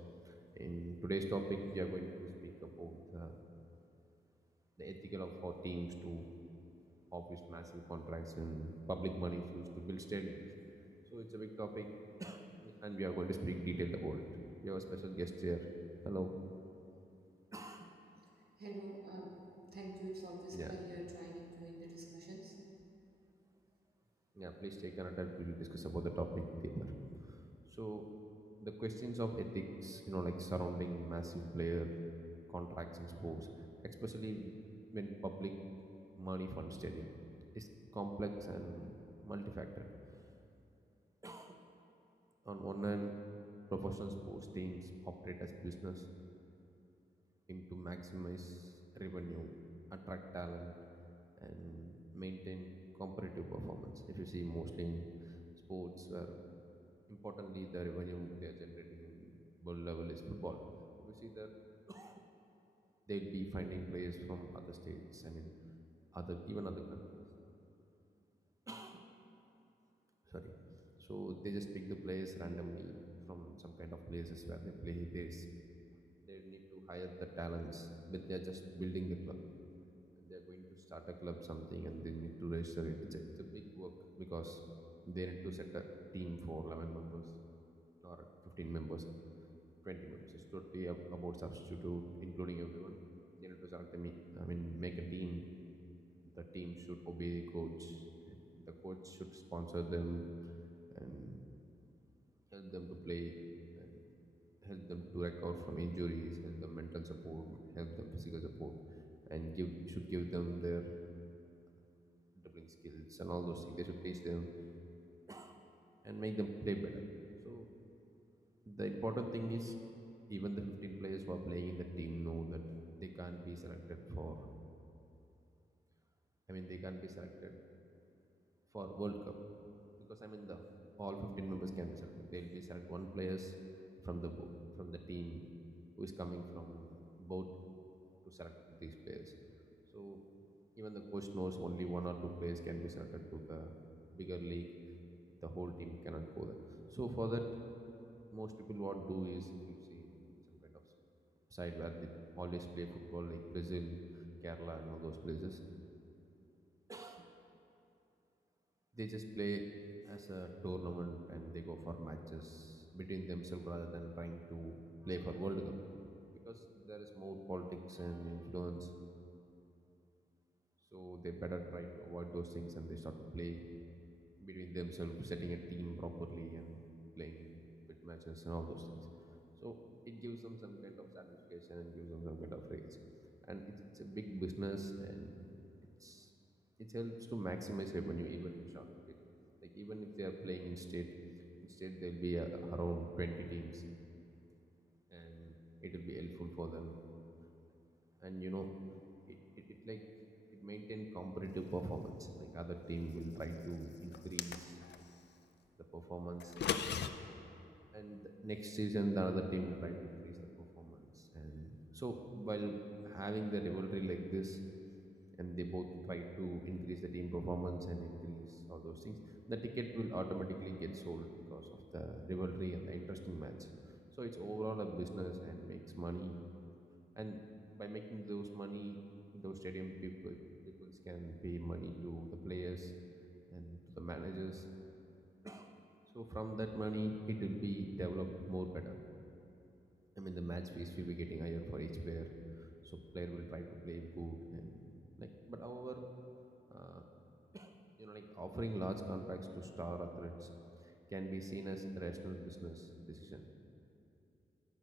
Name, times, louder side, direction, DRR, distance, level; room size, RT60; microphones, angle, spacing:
voice 1, 0.2-3.4 4.8-6.3 7.1-10.4 11.1-11.9 12.2-14.2 14.6-15.7 16.0-16.3 17.5-18.0 20.5-20.8 24.3-26.9 27.2-27.4 27.7-28.1 28.6-31.9 32.5-33.5 33.9-34.5 34.9-35.5 36.2-37.1 37.5-37.7 37.9-38.9 39.2-39.8 41.2-41.6 42.4-43.1 43.7-46.1 47.5-49.5 49.9-50.7 51.4-52.7 53.0-55.4 55.7-56.4 57.1-59.2 59.6-60.6 61.0-61.5 61.9-62.3 63.1-65.5 66.1-67.0 68.7-69.1 70.3-70.5 71.0-73.0 73.3-75.5 76.2-79.3 80.2-84.6 85.0-85.9 86.1-87.3 88.0-89.1 89.8-93.0 93.4-95.4 96.3-100.3 100.9-101.4 102.5-103.4 103.8-104.0 104.6-108.7 109.3-110.9 112.3-114.5 115.3-115.6 116.0-117.0 117.4-117.7 118.7-119.7 120.3-122.6 123.0-124.5 126.5-127.6 128.7-129.4 130.1-130.7 131.0-133.5 134.0-134.5 134.8-135.4 136.0-137.5 138.2-139.3 139.9-140.2 140.8-143.7 144.1-144.7 145.4-146.6 146.9-147.5 148.3-150.7 151.5-155.6 156.9-157.3 158.9-159.6 160.0-164.8 165.0-165.8 166.4-168.9 170.9-173.7 174.4-176.8 177.2-177.6 177.9-178.9 179.6-179.8 180.1-182.8 183.4-185.5 186.0-186.3 186.8-188.9 189.6-191.1 191.6-193.8 195.1-195.5 195.8-197.0 198.2-198.7 199.3-200.0 200.5-204.8 205.9-206.5 207.9-212.8 213.0-214.6 215.4-219.2 219.5-223.7 224.2-226.4 227.2-227.4 227.7-229.0 229.3-230.4 230.7-232.9 233.5-234.7 235.4-235.7 236.1-239.0 240.2-244.9 245.2-246.1 246.7-247.0 247.5-250.5 250.8-253.4, right 2 dB, 20° right, 5 dB, 0.6 m, -43 dB
voice 2, 18.6-19.3 19.7-22.5, right 1 dB, 60° right, -2 dB, 1.4 m, -47 dB
sound 1, 204.1-205.0 206.4-207.1, left 8 dB, 75° left, 0.4 m, -37 dB
8.9 x 6.5 x 5.2 m, 2.8 s
wide cardioid pair, 150°, 18 cm